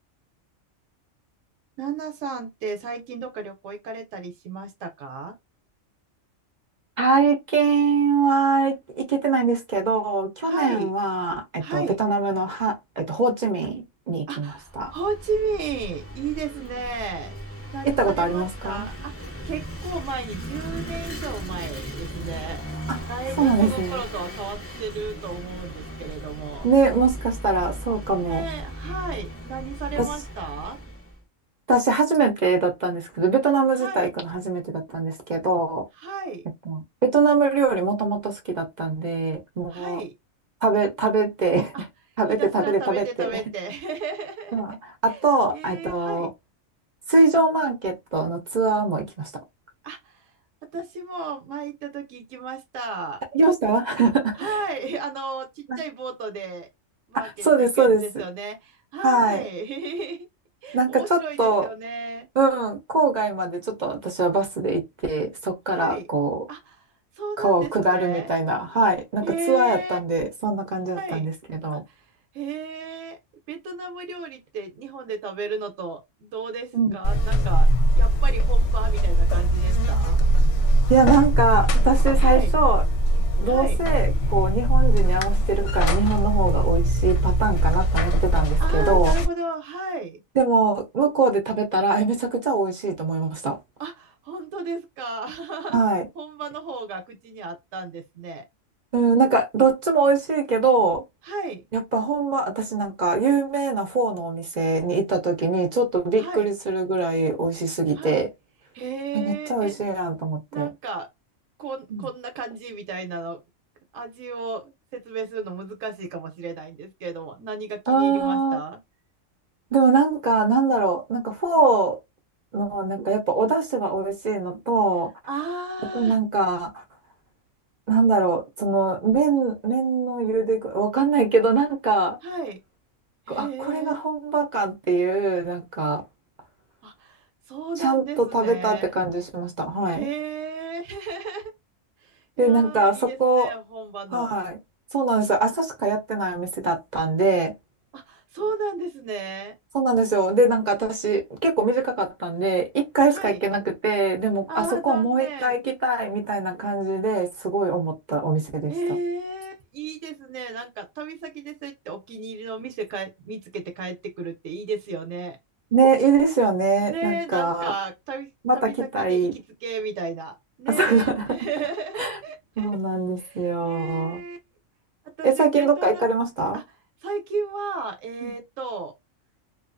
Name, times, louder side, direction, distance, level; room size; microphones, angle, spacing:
voice 1, 1.8-5.4 10.4-10.9 11.6-12.0 14.3-17.3 17.7-22.6 23.1-26.7 28.2-30.8 33.8-34.1 35.9-36.5 39.7-40.1 41.7-41.9 42.3-44.6 45.1-45.2 45.5-46.3 49.8-50.3 50.7-53.2 54.4-56.7 57.1-60.3 60.6-62.3 65.7-66.1 66.5-66.8 67.2-68.3 69.2-70.0 70.9-71.3 71.7-72.1 72.3-73.2 73.5-77.7 78.0-80.2 82.2-82.5 83.4-83.8 88.6-90.2 93.8-95.8 96.2-98.5 101.2-101.6 106.2-106.5 107.9-108.2 108.7-109.9 110.5-111.1 111.6-113.4 113.9-118.8 125.3-126.2 132.2-132.6 133.3-134.0 136.8-139.0 139.9-141.5 142.0-144.3 147.9-149.5 153.1-153.4 154.5-155.6 158.7-165.4 166.9-172.7 173.2-174.4 175.2-176.1 176.5-176.6 177.0-178.9, right 4 dB, 75° right, 1.0 m, -33 dB
voice 2, 7.0-14.9 18.0-18.9 23.4-24.0 26.6-28.4 30.0-30.1 31.7-35.8 36.7-40.0 40.6-41.7 42.2-43.4 44.5-44.7 45.0-46.3 47.1-49.3 53.3-54.5 55.7-55.8 57.4-58.0 59.0-59.4 60.7-61.7 62.4-66.4 67.4-71.8 76.7-76.9 80.9-82.8 83.4-89.1 90.4-93.6 95.7-96.1 98.9-101.0 101.7-108.3 109.1-110.7 111.9-112.1 117.9-118.6 119.7-122.0 122.5-125.1 125.9-126.8 127.9-132.2 133.3-136.0 137.8-140.1 142.4-143.5 144.1-144.6 144.9-147.5 149.7-158.7 165.7-167.7 168.4-169.3 170.7-171.4 172.0-172.1 172.6-174.2 175.2-176.6 178.2-178.3, right 4 dB, 55° right, 0.5 m, -22 dB
Vehicle / Engine, 14.6-31.2, equal, 20° left, 0.4 m, -36 dB
Buzz, 77.0-89.3, right 1 dB, 70° left, 0.8 m, -20 dB
2.3 x 2.3 x 2.4 m
omnidirectional pair, 1.4 m